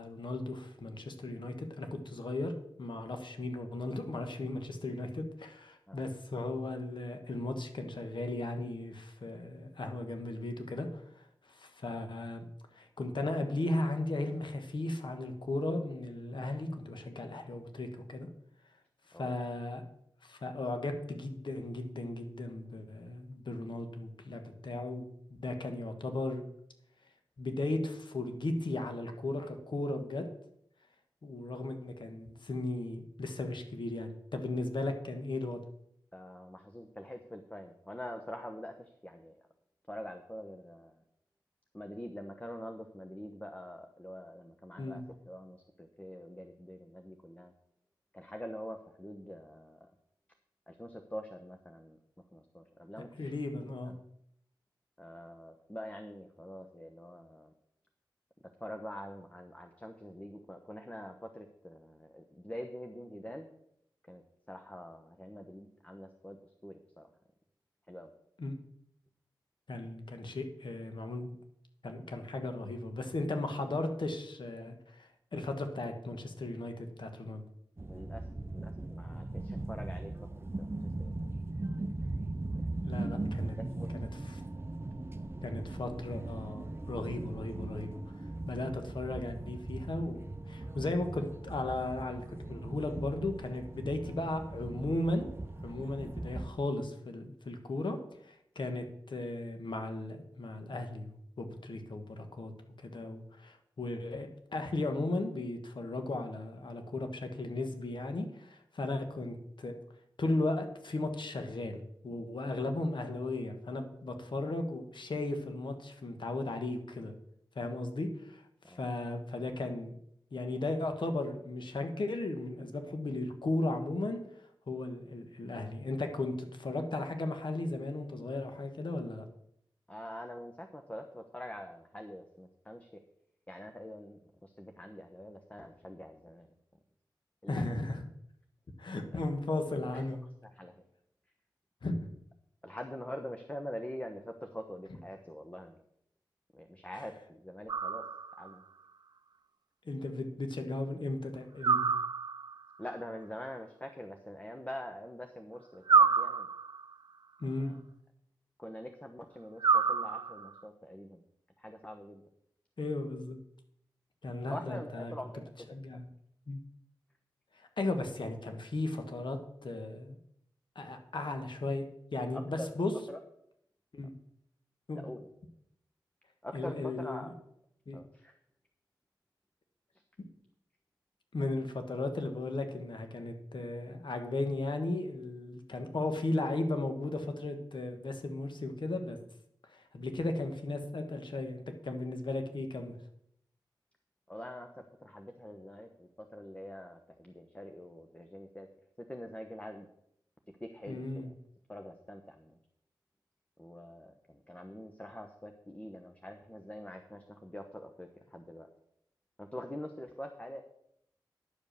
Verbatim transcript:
رونالدو في مانشستر يونايتد. انا كنت صغير ما اعرفش مين رونالدو، ما اعرفش مين مانشستر يونايتد، بس هو ال- الماتش كان شغال يعني في قهوة جنب البيت وكده. فكنت انا قبليها عندي علم خفيف عن الكورة من الاهلي، كنت بشجع الاهلي وابو تريكة وكده. ف اه فأعجبت جدا جدا جدا ب- برونالدو باللعب بتاعه. ده كان يعتبر بداية فرجتي على الكورة ككورة بجد، ورغم ان كان سني لسه مش كبير يعني. انت بالنسبة لك كان ايه الوضع؟ محظوظ انت لحقت في البرايم، وانا بصراحه ما بداتش يعني اتفرج على الكوره غير مدريد لما كان رونالدو في مدريد بقى، اللي هو لما كان معاه بقى سيرخيو مم. راموس وبيبي وجاريث بيل والناس دي كلها. كان حاجه اللي هو في حدود آه، ألفين وستاشر مثلا ألفين وخمستاشر، قبلها ما كنتش تقريبا اه. آه، كنت بقى يعني خلاص اللي هو بتفرج بقى على على على الشامبيونز ليج. وكنا احنا فتره آه، بدايه زين الدين زيدان. كانت بصراحه ريال مدريد عامله سكواد اسطوري بصراحه يعني، حلو قوي. مم. كان كان شيء آه، معمول، كان كان حاجة رهيبة. بس انت ما حضرتش آه، الفترة بتاعت مانشستر يونايتد بتاعت رونالدو؟ للأسف للأسف ما لحقتش أتفرج عليه فترة مانشستر يونايتد. لا لا، كانت جت فرصة. كانت كانت فترة آه، رهيبة رهيبة رهيبة. بدأت أتفرج عليه فيها و... وزي ما كنت على على اللي كنت بقوله لك برضو، كانت بدايتي بقى عموما عموما البداية خالص في ال... في الكورة كانت آه، مع ال... مع الأهلي وأبو تريكة وبركات وكده و... والأهلي عموما بيتفرجوا على على كورة بشكل نسبي يعني. فأنا كنت طول الوقت في ماتش شغال و- واغلبهم اهلاويه، فانا بتفرج وشايف الماتش فمتعود عليه وكده. فاهم قصدي؟ ف... اه فده كان يعني، ده يعتبر مش هنكر من اسباب حبي للكوره عموما هو ال... ال... الاهلي. انت كنت اتفرجت على حاجه محلي زمان وانت صغير او حاجه كده ولا لا؟ آه، أنا من ساعة ما اتولدت بتفرج على محلي، بس ما تفهمش يعني. أنا تقريبا نص البيت عندي أهلاوية، بس أنا بشجع الزمالك للأسف. منفصل عنه. مؤثر على فكرة. لحد النهاردة مش فاهم أنا ليه يعني خدت الخطوة دي في حياتي، والله م- مش عارف. الزمالك خلاص عم. انت بت... بتشجعه من امتى تقريبا؟ لا ده من زمان، أنا مش فاكر، بس من أيام بقى أيام باسم مرسي والحاجات دي يعني. امم كنا كنا نكسب ماتش من وسط كل عشر ماتشات تقريبا، كانت حاجة صعبة جدا. ايوه بالظبط. كان هو لا، ده احنا انت طول كنت عمرنا كده. بتشجع. ايوه بس يعني كان في فترات آه، أ- اعلى شويه يعني. بس اكتر بص. فتره مم. قول. اقول اكتر ال فتره. ال آه. من الفترات اللي بقول لك انها كانت آه، عجباني يعني. ال- كان اه في لعيبه موجوده فتره آه، باسم مرسي وكده، بس قبل كده كان في ناس اتقل شويه. انت كان بالنسبه لك ايه؟ كمل. والله انا اكتر فتره حبيتها للزمالك الفتره اللي هي بتاعت بن شرقي وفيرجيني تاتي. حسيت ان الزمالك بيلعب تكتيك حلو كده، امم كنت اتفرج واستمتع من الماتش. وكان كان عاملين صراحه سكواد تقيل، انا مش عارف احنا ازاي ما عرفناش ناخد بيه ابطال افريقيا لحد دلوقتي. انتوا واخدين نص السكواد حاليا.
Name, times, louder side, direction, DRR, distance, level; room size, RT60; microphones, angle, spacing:
voice 1, 0.0-2.5 2.8-12.4 12.7-18.3 19.1-19.9 20.2-25.1 25.4-26.4 27.4-30.3 31.2-35.6 44.8-45.0 53.2-53.9 68.4-68.6 69.7-71.4 71.8-77.4 82.8-83.6 84.0-84.4 85.4-88.0 88.5-95.3 95.6-102.5 102.8-109.7 110.2-117.1 117.5-119.9 120.3-124.2 124.7-129.2 137.5-138.0 138.8-140.3 141.8-142.1 149.8-151.9 157.4-157.8 162.8-163.4 164.2-165.1 165.7-166.1 166.5-166.6 167.5-170.2 170.7-172.9 173.9-174.1 174.9-175.0 176.5-177.3 177.9-178.0 180.2-180.3 181.3-189.2 189.6-192.9 200.9-201.3, left 2 dB, 70° left, 6 dB, 1.5 m, -36 dB
voice 2, 36.1-38.7 39.0-39.4 39.9-41.0 41.7-47.5 48.1-49.9 50.7-52.0 52.3-53.3 53.8-54.0 55.0-57.5 58.6-63.5 64.1-64.2 64.5-67.1 67.9-68.1 77.9-78.3 78.5-80.7 81.0-81.3 82.7-82.9 83.6-83.9 112.4-112.7 118.6-118.8 129.9-133.0 133.5-136.5 137.4-137.6 139.0-139.2 139.5-140.0 140.5-140.8 142.6-145.8 146.5-148.1 148.4-148.6 152.8-156.5 157.4-157.8 158.6-161.2 161.6-162.2 164.5-165.8 172.3-172.8 173.1-173.2 174.9-175.3 176.4-177.3 177.9-178.4 179.9-180.0 194.3-198.7 199.1-199.9 200.6-201.3 201.7-202.6 203.6-208.7 209.4-210.6, left 1 dB, 15° left, 4 dB, 1.0 m, -45 dB
sound 1, 77.8-96.5, right 2 dB, 30° right, 0.8 m, -39 dB
sound 2, 147.7-148.5 151.6-152.6 155.9-156.9 159.6-160.6, right 5 dB, 60° right, 0.4 m, -28 dB
11.0 x 5.2 x 6.7 m, 0.73 s
cardioid pair, 50°, 8 cm